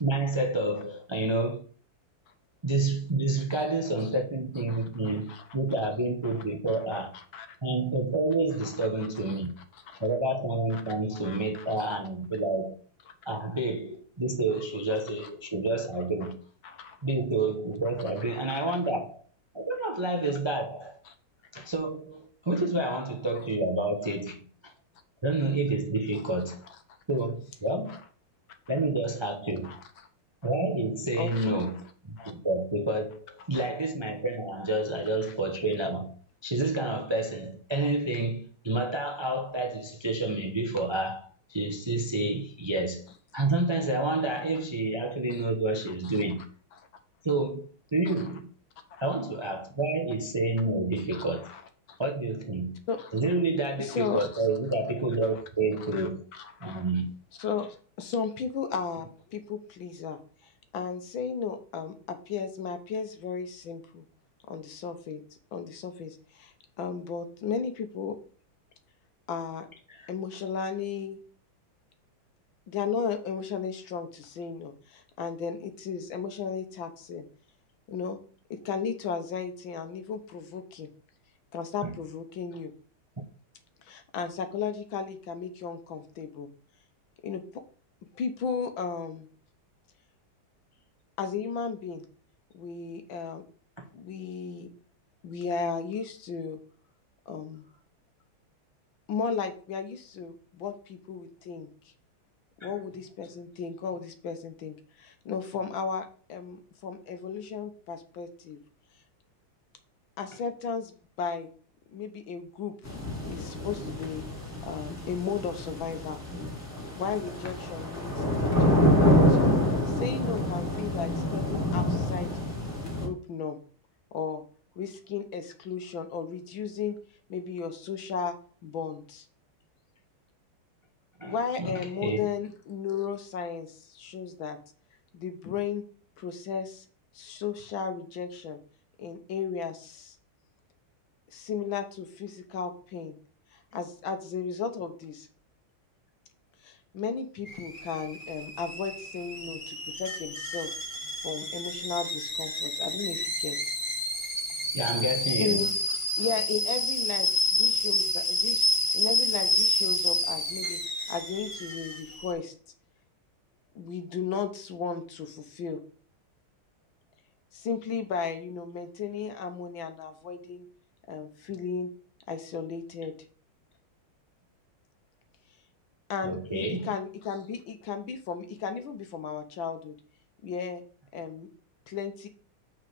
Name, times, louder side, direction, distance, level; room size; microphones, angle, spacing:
voice 1, 0.0-1.6 2.6-7.1 7.6-9.5 10.0-12.7 13.3-16.4 17.0-19.2 19.5-21.0 21.5-24.3 24.6-24.7 25.2-26.6 27.1-28.0 28.7-29.7 30.4-31.9 32.2-36.1 36.4-43.0 43.3-46.4 47.2-48.5 49.0-51.5 52.0-52.7 53.1-56.2 56.6-57.1 69.9-70.1 81.8-82.0 93.8-93.9 102.6-102.8 110.3-110.4 117.3-117.6 131.2-132.2 154.7-155.7 176.2-176.9, right 2 dB, 35° right, 0.4 m, -29 dB
voice 2, 3.5-4.1 4.7-4.8 5.0-5.4 6.2-6.3 6.7-7.6 8.6-8.7 9.2-9.3 9.7-9.8 10.7-10.8 11.2-11.9 15.2-15.3 16.6-17.0 18.3-18.8 21.0-21.1 23.3-23.4 26.1-26.2 27.9-28.0 29.6-29.8 31.2-31.7 32.2-32.3 33.5-33.6 46.0-46.2 46.7-46.8 48.1-48.2 48.9-49.0 51.1-51.6 51.9-52.0 52.9-53.4 53.8-54.4 55.9-56.8 57.4-64.0 64.5-65.2 65.5-68.2 69.3-69.7 70.1-71.2 72.7-77.3 77.9-78.2 78.5-80.9 81.5-82.7 83.8-86.5 87.2-87.6 88.1-89.3 91.2-92.0 92.5-93.4 93.9-94.7 95.2-96.6 97.3-97.6 99.1-101.7 102.6-108.6 110.2-111.5 111.9-112.7 113.3-114.2 114.6-116.2 117.0-118.8 119.3-119.5 119.9-122.3 122.8-123.6 124.1-124.4 124.8-127.0 127.3-128.3 128.6-129.3 131.2-134.6 135.1-135.8 136.2-136.8 137.1-138.6 139.0-140.2 141.3-143.2 143.5-145.3 146.6-150.7 151.2-153.6 155.4-158.7 158.9-160.8 161.1-162.5 163.7-165.8 167.5-170.7 171.1-171.9 172.3-173.1 176.1-179.9 180.4-180.8 181.1-181.5 181.9-182.3, left 6 dB, 70° left, 1.7 m, -35 dB
sound 1, 112.8-123.1, left 1 dB, 10° left, 1.9 m, -27 dB
Alarm / Boiling, 147.5-162.3, left 1 dB, 25° left, 1.6 m, -29 dB
5.9 x 4.8 x 6.3 m
omnidirectional pair, 2.3 m